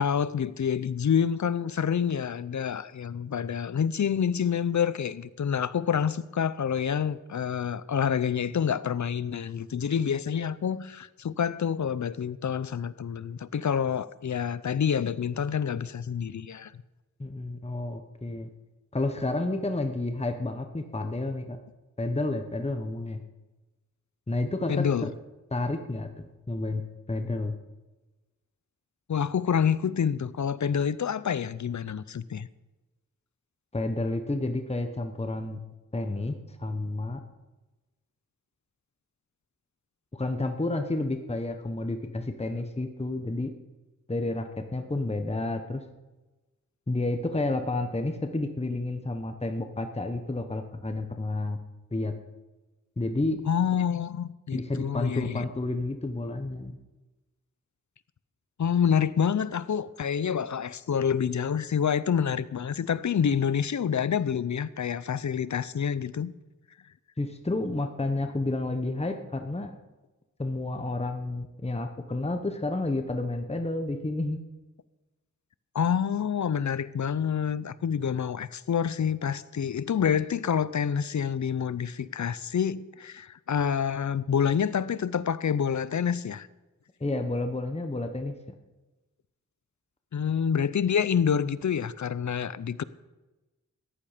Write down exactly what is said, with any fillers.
out gitu ya di gym kan sering ya ada yang pada nge-gym nge-gym member kayak gitu. Nah aku kurang suka kalau yang eh, olahraganya itu nggak permainan gitu. Jadi biasanya aku suka tuh kalau badminton sama temen. Tapi kalau ya tadi ya badminton kan nggak bisa sendirian. Mm-mm. Oh, oke. Kalau sekarang ini kan lagi hype banget nih padel nih kak. Pedal ya, pedal ngomongnya. Nah itu kakak Pedal. tertarik nggak tuh nyobain pedal? Wah aku kurang ikutin tuh. Kalau pedal itu apa ya? Gimana maksudnya? Pedal itu jadi kayak campuran tenis sama, bukan campuran sih, lebih kayak ke modifikasi tenis gitu. Jadi dari raketnya pun beda. Terus dia itu kayak lapangan tenis tapi dikelilingin sama tembok kaca gitu loh kalau kakaknya pernah lihat. Jadi Oh bisa gitu ya ya. dipantul-pantulin gitu bolanya. Oh, menarik banget. Aku kayaknya bakal explore lebih jauh sih. Wah, itu menarik banget sih. Tapi di Indonesia udah ada belum ya kayak fasilitasnya gitu? Justru makanya aku bilang lagi hype karena semua orang yang aku kenal tuh sekarang lagi pada main pedal di sini. Oh, menarik banget. Aku juga mau explore sih pasti. Itu berarti kalau tenis yang dimodifikasi, eh, bolanya tapi tetap pakai bola tenis ya? Iya, bola-bolanya bola tenis ya. Hmm, berarti dia indoor gitu ya karena di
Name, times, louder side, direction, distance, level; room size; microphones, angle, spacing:
voice 1, 0.0-16.7 24.7-25.1 29.1-32.5 53.5-55.4 58.6-66.3 75.7-86.5 90.1-92.8, left 7 dB, 60° left, 0.6 m, -27 dB
voice 2, 17.2-18.5 18.9-21.6 22.0-23.2 24.3-25.1 25.5-26.8 27.1-27.5 33.7-35.6 35.9-37.2 40.1-43.5 44.1-45.8 46.9-51.6 51.9-52.1 53.0-53.5 54.5-56.8 67.2-69.7 70.4-74.4 87.0-88.3, left 2 dB, 20° left, 1.1 m, -30 dB
14.5 x 11.0 x 5.1 m
wide cardioid pair, 60°, 33 cm